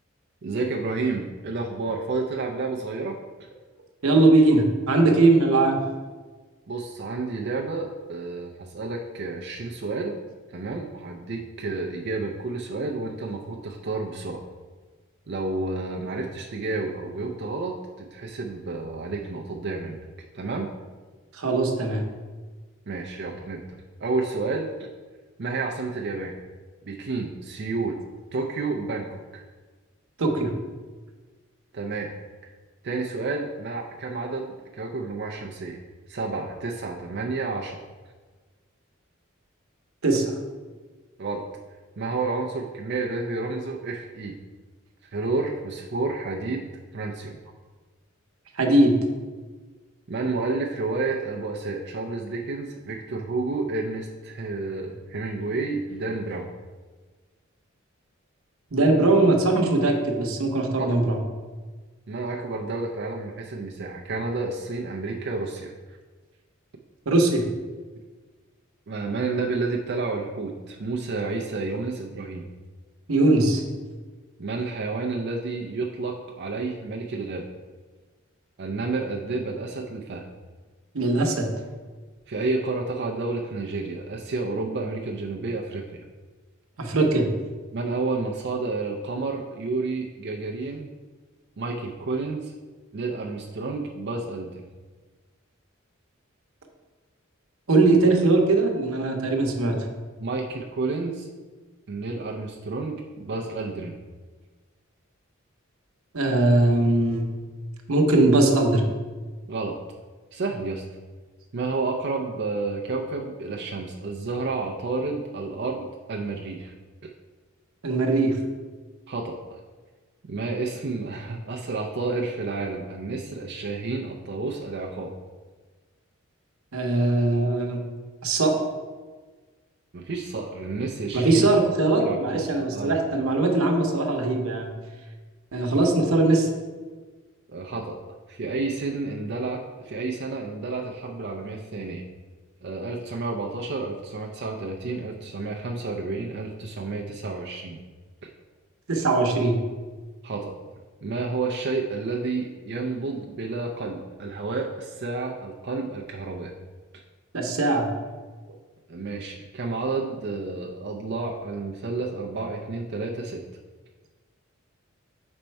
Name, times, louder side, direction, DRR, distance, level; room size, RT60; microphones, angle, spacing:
voice 1, 0.4-3.2 6.7-10.2 10.5-14.4 15.3-20.0 20.3-20.7 22.9-24.7 25.4-26.3 26.9-28.0 28.3-29.4 31.7-32.1 32.4-32.5 32.8-35.8 36.1-37.8 41.2-41.4 42.0-44.4 45.0-46.7 46.9-47.4 50.1-56.5 60.8-61.0 62.1-66.0 68.9-72.5 74.4-77.4 78.6-80.3 82.3-86.1 87.7-90.9 91.6-92.5 92.9-94.6 100.2-101.3 101.9-104.0 109.5-109.8 110.3-110.8 111.5-116.7 117.0-117.1 119.1-119.6 120.3-125.1 129.9-131.5 131.8-133.0 137.5-138.0 138.3-142.0 142.6-147.8 148.2-148.3 150.2-150.5 151.0-156.5 158.9-163.4, right 3 dB, 55° right, 0 dB, 0.5 m, -30 dB
voice 2, 4.0-5.8 21.3-22.0 30.2-30.5 40.0-40.2 48.6-48.9 58.7-61.2 67.1-67.4 73.1-73.6 80.9-81.5 86.8-87.3 97.7-99.8 106.1-107.2 107.9-108.8 117.8-118.3 126.7-127.8 128.2-128.5 131.1-134.7 135.5-136.5 148.9-149.5 157.3-157.9, right 2 dB, 85° right, 3 dB, 0.9 m, -20 dB
5.2 x 4.4 x 4.5 m, 1.4 s
head